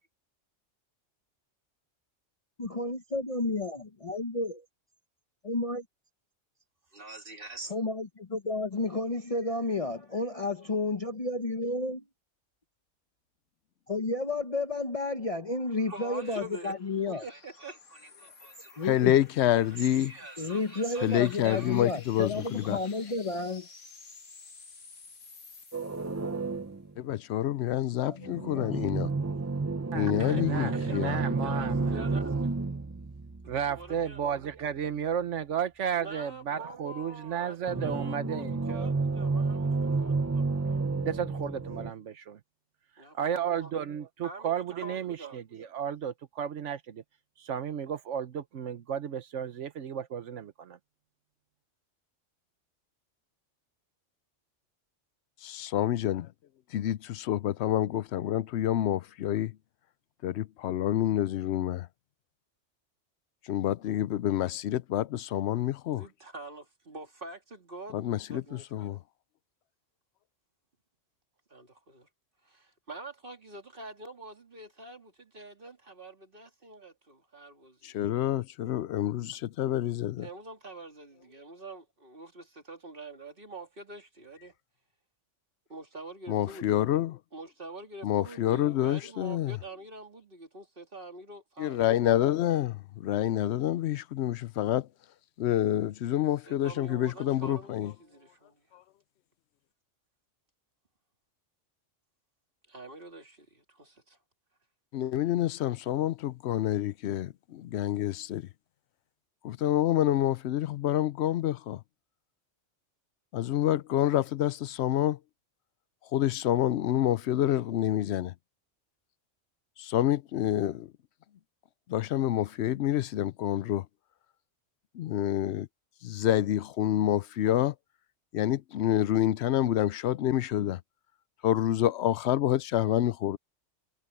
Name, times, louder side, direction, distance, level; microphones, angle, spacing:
voice 1, 2.6-4.6 5.4-5.8 7.7-12.0 13.9-17.2 18.8-19.1 20.4-23.7 28.0-28.7, left 3 dB, 30° left, 0.9 m, -32 dB
voice 2, 6.9-7.7 15.9-16.8 17.1-18.9 19.7-21.9 30.0-32.3 33.8-34.2 36.0-40.8 43.0-43.7 44.2-44.5 44.8-45.4 65.9-69.0 71.5-72.1 72.4-78.0 80.2-84.5 85.7-86.8 87.3-91.8 96.5-98.6 102.7-104.2, right 2 dB, 45° right, 2.7 m, -45 dB
sound 1, 14.3-26.6, left 4 dB, 90° left, 2.5 m, -54 dB
voice 3, 18.8-20.1 21.0-22.8 27.0-29.1 29.9-31.2 55.4-56.3 56.7-59.6 60.2-61.9 63.4-66.1 67.9-69.0 77.8-80.3 86.3-87.2 88.0-89.6 91.6-94.9 95.4-97.9 98.7-98.8 104.9-108.5 109.4-111.8 113.3-115.2 116.1-118.3 119.8-120.9 121.9-123.9 124.9-125.7 126.0-127.7 128.3-130.8 131.4-133.4, left 12 dB, 70° left, 0.8 m, -28 dB
sound 2, 25.7-26.9 28.1-34.2 37.7-41.9, right 3 dB, 20° right, 0.4 m, -31 dB
voice 4, 29.9-32.2 33.5-38.9 40.9-42.4 43.0-47.0 47.4-50.8, right 8 dB, 75° right, 1.2 m, -33 dB
omnidirectional pair, 1.3 m